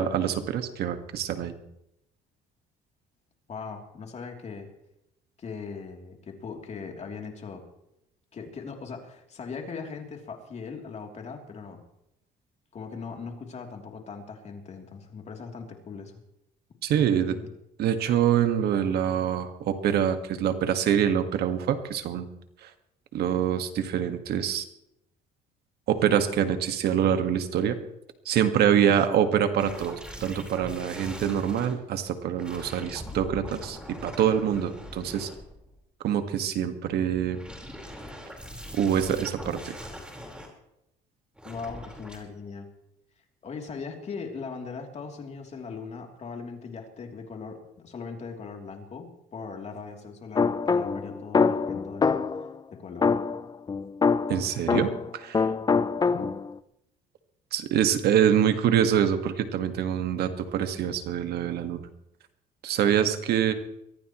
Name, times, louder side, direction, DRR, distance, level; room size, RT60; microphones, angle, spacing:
voice 1, 0.0-1.5 16.8-17.4 17.8-22.3 22.6-22.7 23.1-24.7 25.9-27.8 28.3-35.3 36.0-37.4 38.7-39.8 54.3-55.5 57.5-61.8 62.6-63.5, right 9 dB, 70° right, 7 dB, 1.8 m, -25 dB
voice 2, 3.5-4.7 5.4-7.6 8.3-11.8 12.7-16.2 17.1-17.5 28.7-29.0 41.4-42.7 43.4-53.1 56.0-56.3, left 5 dB, 40° left, 2 dB, 3.3 m, -39 dB
sound 1, 29.6-31.8 32.4-35.8 37.1-40.5 41.4-42.2, equal, 5° right, 4.6 m, -42 dB
sound 2, 50.4-52.5 53.0-55.1 55.3-56.5, left 5 dB, 25° left, 0.6 m, -24 dB
23.5 x 15.5 x 3.2 m, 0.81 s
cardioid pair, 110°, 17 cm